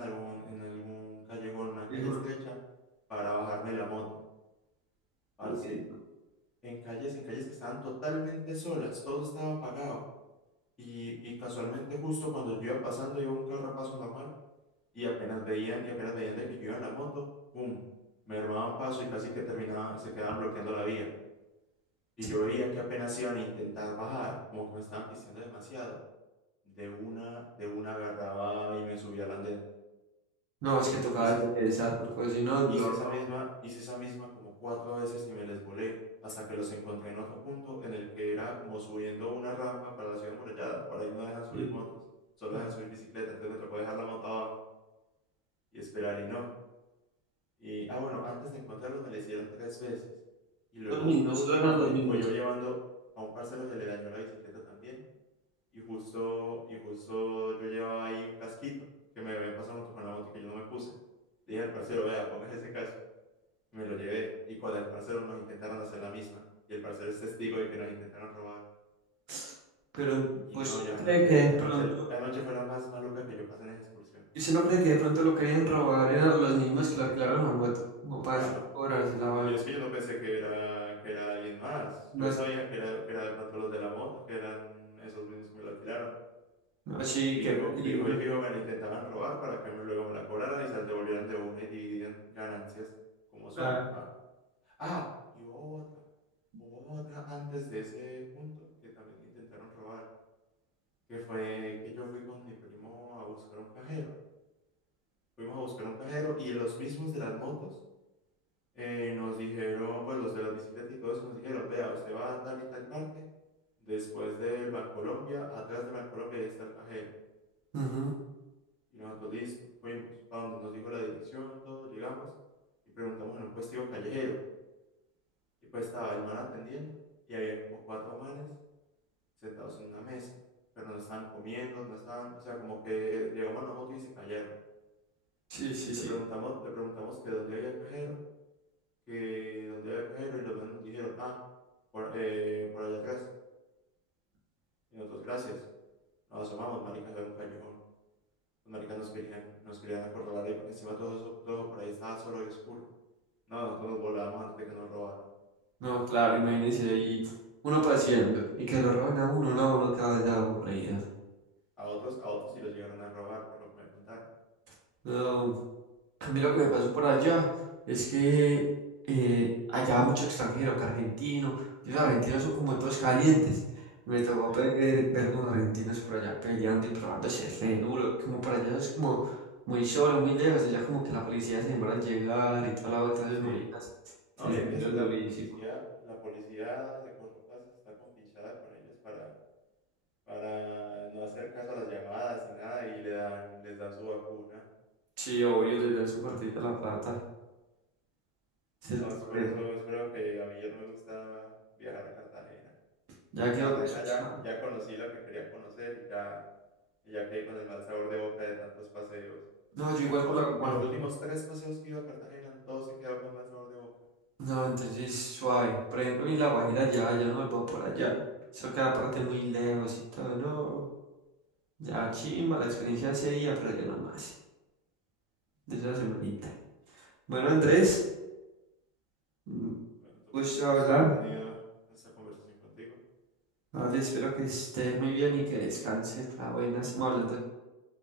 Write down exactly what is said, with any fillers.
en algún callejón, una calle estrecha, para bajarme la moto. Así, en calles, en calles que estaban totalmente solas, todo estaba apagado. Y, y casualmente justo cuando yo iba pasando, iba un carro a paso normal, y apenas veían, y apenas veían de que yo iba en la moto, ¡pum!, me robaban paso y casi que terminaban, se quedaban bloqueando la vía. Y yo veía que apenas iban a intentar bajar, como que me estaban pisteando demasiado. De una, de una agarraba y me subía al andén. No, es que tocaba empezar, porque si no, hice esa misma, hice esa misma como cuatro veces y me les volé, hasta que los encontré en otro punto en el que era como subiendo una rampa para la ciudad amurallada. Por ahí no dejan subir sí. motos, solo dejan subir bicicletas, entonces me tocó dejar la moto abajo y esperar y no. Y, ah bueno, antes de encontrarlos me les hicieron tres veces. Y luego fue yo llevando a un parcero que le dañó la bicicleta también. Y justo, y justo yo llevaba ahí un casquito que me habían pasado con la moto que yo no me puse. Le dije al parcero, vea, póngase ese casco. Me lo llevé y con el parcero nos intentaron hacer la misma. Y el parcero es testigo de que nos intentaron robar. Pero, y pues, no, ya, cree que de pronto... La noche fue la más maluca que yo pasé en esa excursión. ¿Y usted no cree que de pronto lo querían robar eran los mismos que lo alquilaron a moto? Como para cobrarse la bala. Es que yo no pensé que era, que era alguien más. No, no sabía que era, que era de pronto los de la moto, que eran esos mismos que me lo alquilaron. No, sí, que... Y dijo, y dijo, me la intentaban robar para que luego me la cobraran y se devolvieran de una y dividían ganancias como son. Ah, ah y hubo otra. Hubo otra antes de ese punto que también me intentaron robar. Que fue que yo fui con mi primo a buscar un cajero. Fuimos a buscar un cajero y los mismos de las motos eh, nos dijeron, pues los de la bicicleta y todo eso nos dijeron, vea, usted va a tal y tal parte, después del Bancolombia, atrás del Bancolombia ahí está el cajero. Uh-huh. Y nosotros listo, fuimos a donde nos dijo la dirección, todo, llegamos y preguntamos en un puesto callejero. Y pues estaba el man atendiendo y había como cuatro manes sentados en una mesa, pero no estaban comiendo, no estaban, o sea, como que llegamos a la moto y se cayeron. Sí, sí, sí. Le preguntamos, le preguntamos que dónde había cajero, que dónde había cajero y los demás nos dijeron, ah, por, eh, por allá atrás. Y nosotros, gracias. Nos asomamos, maricas de un callejón. Los maricas nos querían, nos querían acorralar ahí, porque encima todo eso, todo por ahí estaba solo y oscuro. No, nosotros nos volábamos antes de que nos robaran. No, claro, imagínense ahí, uno paciente, y que lo roban a uno, no, uno cada vez aburrido. A otros, a otros sí los llegaron a robar, por lo que me contaron. No, a mí lo que me pasó por allá es que eh, allá mucho extranjero, que argentino, y los argentinos son como todos calientes. Me tocó ver, ver unos argentinos por allá peleando y probándose re duro, como para allá es como muy solo, muy lejos, allá como que la policía se demora en llegar y toda la vuelta de morinas. No, sí, es la policía, la policía de Cortopaz está compinchada con ellos para, para no hacer caso a las llamadas y nada, y le dan, les dan su vacuna. Sí, obvio, les dan su partida a la plata. Sí, no, por eso espero que a mí ya no me gusta viajar a Cartagena. Ya quedó de ya, ya conocí lo que quería conocer y ya, y ya quedé con el mal sabor de boca de tantos paseos. No, yo igual por la... Bueno, los últimos tres paseos que iba a Cartagena, todos se quedaron con mal sabor de boca. No, entonces suave. Por ejemplo, y la Guajira ya, ya no me puedo por allá. Eso queda aparte muy lejos y todo, no. Ya chimba, la experiencia sería, pero ya no más. De esa semanita. Bueno, Andrés. Gusto hablar. Esta conversación contigo. Vale, espero que estés muy bien y que descanses. Ah, buenas, hablando.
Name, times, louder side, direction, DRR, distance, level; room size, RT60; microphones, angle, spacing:
voice 1, 0.0-2.6 3.1-4.2 5.4-5.8 6.6-10.0 10.8-14.3 14.9-17.3 17.5-17.9 18.3-21.1 22.2-26.0 26.6-29.6 31.2-31.4 32.7-35.9 36.2-41.8 42.4-44.6 45.7-46.5 47.6-50.0 50.7-52.8 53.2-55.0 55.7-58.7 59.1-60.9 61.5-62.9 63.7-66.4 66.7-68.6 70.5-74.2 78.3-78.6 79.3-86.1 87.4-92.9 93.3-94.0 94.8-95.0 95.3-95.8 96.6-98.7 98.9-100.0 101.1-104.1 105.4-107.8 108.7-113.3 113.8-117.1 118.9-119.5 119.8-122.3 123.0-124.4 125.7-127.0 127.3-128.5 129.4-130.3 130.7-134.5 135.9-138.2 139.1-141.3 141.9-143.2 144.9-145.6 146.3-147.8 148.6-152.8 153.5-155.3 161.8-163.4 163.7-164.2 174.4-174.6 178.7-178.8 183.4-183.7 184.4-189.3 190.3-194.6 199.0-202.7 203.6-206.4 207.0-209.4 210.0-213.9 230.0-231.5 231.9-233.0, equal, 10° left, -12 dB, 0.8 m, -38 dB
voice 2, 1.9-2.2 5.4-5.8 30.6-33.1 41.5-41.7 50.9-52.2 69.3-69.5 69.9-70.3 70.5-71.9 74.3-78.5 78.8-79.6 82.1-82.3 86.9-88.2 93.6-93.8 117.7-118.2 135.5-136.1 155.8-157.3 157.6-161.0 165.0-165.6 166.2-167.5 167.9-168.7 169.1-179.4 179.7-183.6 184.4-185.3 195.2-197.2 198.8-199.0 199.3-199.6 203.3-203.8 209.7-210.8 214.4-218.1 218.5-220.9 221.8-224.3 225.7-226.5 227.0-228.0 229.5-229.7 230.3-231.2 233.7-237.4, right 3 dB, 40° right, -3 dB, 0.6 m, -29 dB
2.9 x 2.2 x 2.3 m, 1.0 s
supercardioid pair, 175°, 2 cm